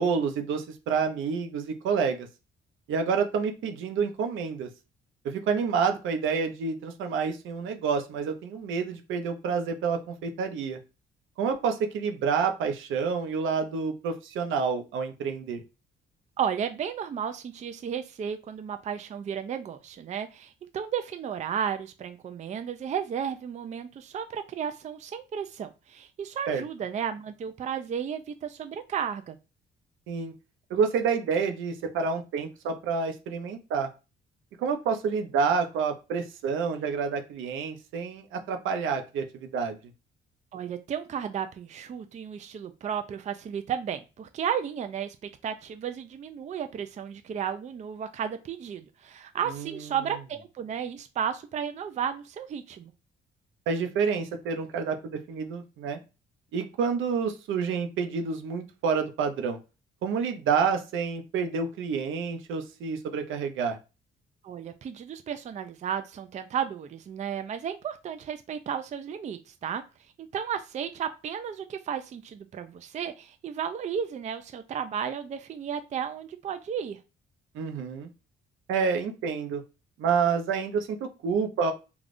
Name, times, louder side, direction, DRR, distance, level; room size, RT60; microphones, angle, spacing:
voice 1, 0.0-2.3 2.9-4.7 5.2-10.8 11.4-15.6 26.5-26.6 30.1-30.3 30.7-33.9 34.6-39.8 49.5-49.8 53.7-56.0 56.5-59.6 60.0-63.8 77.5-78.1 78.7-79.6 80.0-81.7, right 5 dB, 80° right, 6 dB, 0.7 m, -28 dB
voice 2, 16.4-29.4 40.5-52.9 64.4-69.8 70.2-77.0, right 8 dB, 35° right, 8 dB, 0.4 m, -33 dB
3.4 x 2.4 x 2.5 m, 0.29 s
cardioid pair, 90°, 20 cm